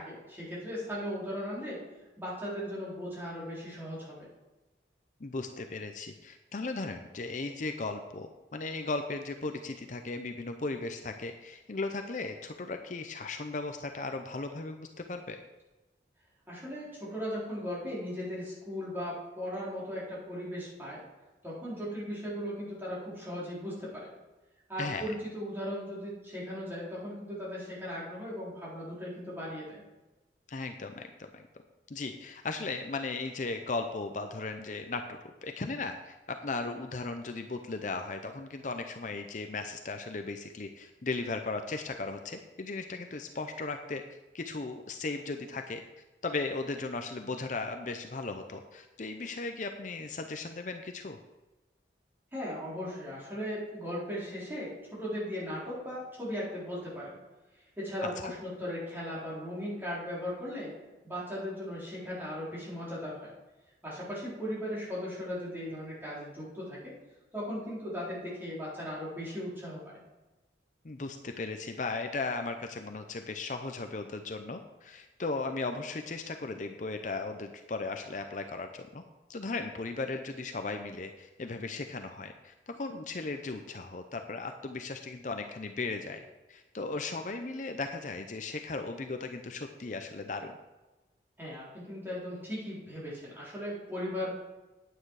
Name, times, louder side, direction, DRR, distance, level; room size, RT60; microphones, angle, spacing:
voice 1, 0.0-1.8 2.2-4.3 16.5-21.0 21.4-24.1 24.7-29.8 52.3-57.2 57.8-60.7 61.0-63.3 63.8-66.9 67.3-69.8 91.4-94.3, equal, 10° right, -8 dB, 4.0 m, -37 dB
voice 2, 5.2-15.4 24.8-25.1 30.5-31.4 31.9-44.0 44.3-45.8 46.2-51.2 58.2-58.3 70.8-79.0 79.3-90.6, left 3 dB, 45° left, 6 dB, 0.6 m, -37 dB
9.7 x 9.2 x 4.8 m, 1.1 s
head